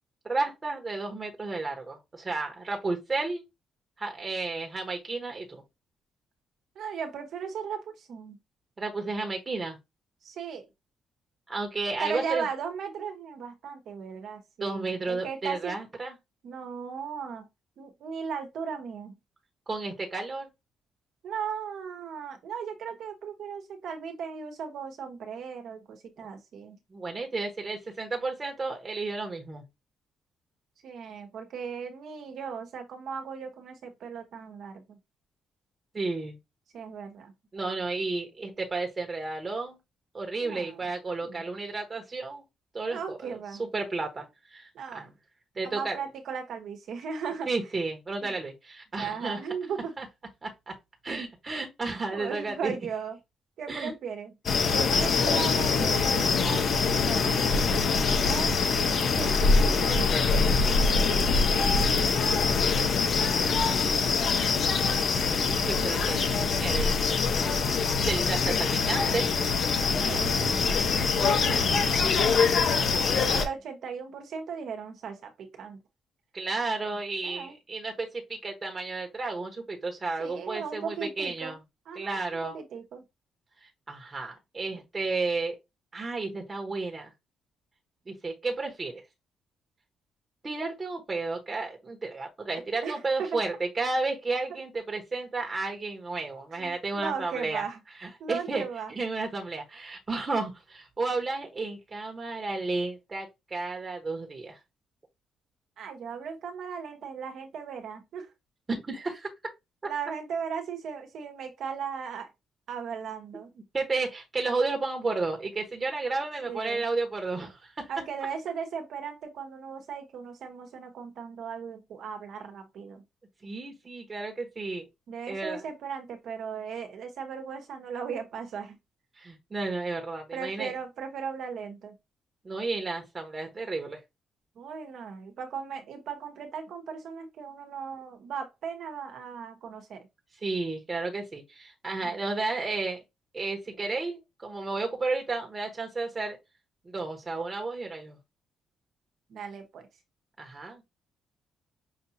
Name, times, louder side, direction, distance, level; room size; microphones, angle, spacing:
voice 1, 0.2-3.4 4.0-5.6 8.8-9.8 11.5-12.5 14.6-16.1 19.7-20.5 26.9-29.6 35.9-36.4 37.5-39.8 40.1-42.4 42.7-43.4 43.7-44.7 44.9-45.1 45.5-46.0 47.5-49.4 50.0-50.1 50.4-50.7 51.0-52.8 53.7-53.9 63.3-63.7 65.7-67.2 67.9-69.3 71.5-71.7 76.3-81.6 81.9-82.5 83.6-85.6 85.9-87.1 88.1-89.0 90.4-97.6 98.0-98.6 99.0-104.6 108.7-109.3 113.7-117.9 123.4-124.8 125.3-125.6 129.2-130.7 132.4-134.0 140.4-143.0 143.3-146.4 146.9-148.2 150.4-150.8, right 3 dB, 30° right, 1.2 m, -32 dB
voice 2, 6.7-8.4 10.2-10.6 12.0-15.7 16.4-17.5 17.8-19.1 21.2-26.8 30.8-35.0 36.7-37.3 40.4-40.8 41.2-41.4 42.9-43.6 44.7-45.1 45.6-47.5 48.2-48.3 48.9-49.9 52.1-53.2 53.6-54.3 54.7-56.6 57.0-57.6 58.2-58.6 58.8-61.3 70.0-72.6 73.3-75.8 77.2-77.5 80.2-81.6 81.9-83.0 92.8-93.3 96.5-97.8 98.2-98.9 105.8-108.3 109.8-112.3 112.7-113.5 116.4-116.9 117.9-123.0 125.1-128.8 130.3-131.9 134.6-140.1 142.0-142.1 149.3-149.9, right 6 dB, 70° right, 1.1 m, -37 dB
sound 1, 54.5-73.5, left 4 dB, 55° left, 1.0 m, -24 dB
5.9 x 2.6 x 2.8 m
cardioid pair, 90°, 0 cm